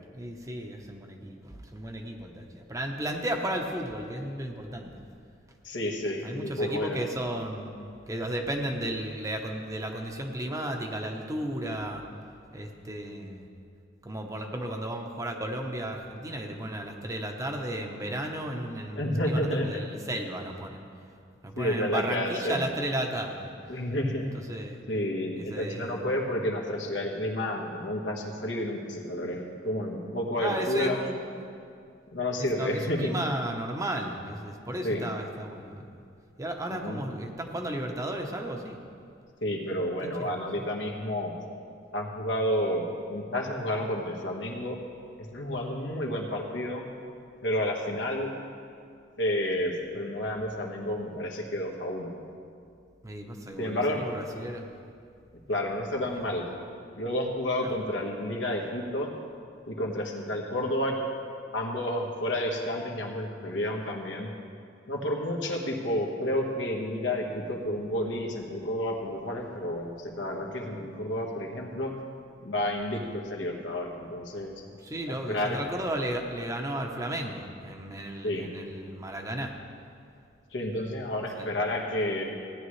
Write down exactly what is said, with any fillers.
Sí, sí, es un buen equipo, es un buen equipo el Táchira. Plantea jugar al fútbol, que es muy importante. Sí, sí. Hay muchos equipos bueno. que son que dependen del, de la condición climática, la altura, este, como por ejemplo cuando vamos a jugar a Colombia, Argentina, que te ponen a las tres de la tarde en verano en, en, en, en selva, nos ponen. Nos ponen sí, en Barranquilla a las tres de la tarde. Entonces, sí, el Táchira no puede porque nuestra ciudad el clima nunca hace frío y nunca hace calor. Como un poco ah, de ese, no nos sirve. Es un clima normal, por eso sí. está, está. Y ahora, ahora como están jugando a Libertadores, algo así. Sí, pero bueno, ahorita mismo han jugado, en casa jugaron contra el Flamengo, están jugando un muy buen partido, pero a la final, eh, pero no ganando el Flamengo, me parece que dos a uno. Me pasa Sin embargo, claro, no está tan mal. Luego han jugado contra la Liga de Quito y contra Central Córdoba, ambos fuera de visitante y ambos perdieron también. No por mucho, tipo, creo que en Liga de Quito por un gol y Central Córdoba por dos goles, pero bueno, se la verdad que Central Córdoba, por ejemplo, va invicto esta Libertadores. Entonces, sí, lo que Central Córdoba le, le ganó al Flamengo en el, sí. en el Maracaná. Sí, entonces ahora esperar a que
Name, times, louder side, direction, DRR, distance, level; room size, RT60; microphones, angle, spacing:
voice 1, 0.1-5.0 6.2-7.7 8.1-12.0 12.5-13.5 14.0-20.8 21.4-23.5 24.3-24.8 25.4-26.0 30.4-31.2 32.4-35.8 36.4-38.8 40.0-40.6 53.0-54.7 56.1-56.4 57.6-57.8 74.8-79.5 81.3-81.5, right 1 dB, 20° right, 2 dB, 0.8 m, -34 dB
voice 2, 5.6-7.1 18.9-19.7 21.6-22.7 23.7-24.3 24.5-31.0 32.1-33.2 34.8-35.0 36.7-37.0 39.4-41.3 41.9-44.8 45.3-46.8 47.4-48.3 49.2-52.2 53.6-54.0 55.5-56.4 57.0-59.1 59.7-61.0 61.5-64.3 64.9-71.9 72.4-74.6 75.1-75.6 78.2-78.5 80.5-82.2, left 1 dB, 85° left, 0 dB, 1.5 m, -30 dB
17.0 x 9.8 x 3.2 m, 2.4 s
head